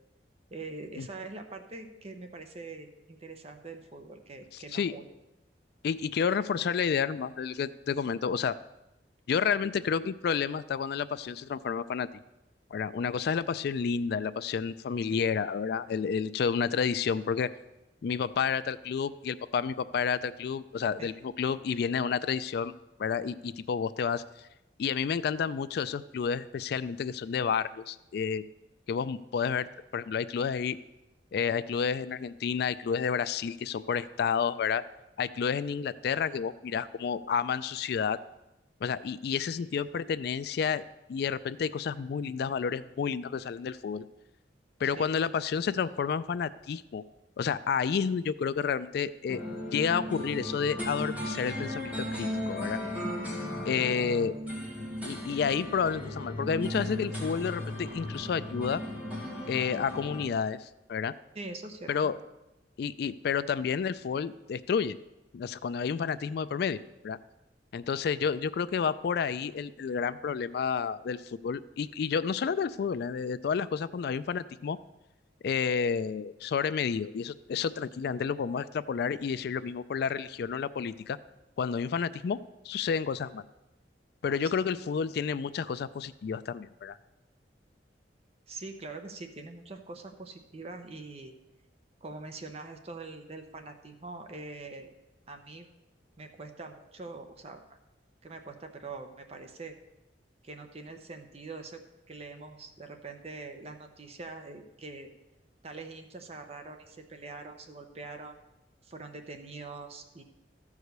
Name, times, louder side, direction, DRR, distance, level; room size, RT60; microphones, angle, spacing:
voice 1, 0.5-5.0 15.1-15.3 21.0-21.1 44.8-45.0 61.3-62.1 88.5-91.3 92.0-94.9 95.3-95.7 96.2-97.6 98.2-99.7 100.4-105.1 105.6-108.4 108.8-110.2, right 3 dB, 35° right, 5 dB, 0.7 m, -44 dB
voice 2, 4.5-4.9 5.8-8.5 9.3-12.1 12.7-17.5 18.0-22.7 23.0-24.2 24.8-28.4 28.9-29.7 29.9-30.8 31.3-34.8 35.2-38.2 38.8-40.8 41.1-44.1 44.8-47.0 47.4-49.4 49.7-52.8 53.7-54.4 55.0-58.8 59.5-61.1 61.9-62.1 62.8-65.0 65.3-67.2 67.7-74.8 75.4-81.2 81.6-82.4 82.6-83.4 84.2-87.0, left 6 dB, 60° left, 15 dB, 0.3 m, -30 dB
sound 1, 49.3-60.2, left 1 dB, 10° right, 2.1 m, -36 dB
14.0 x 4.9 x 6.6 m, 0.97 s
head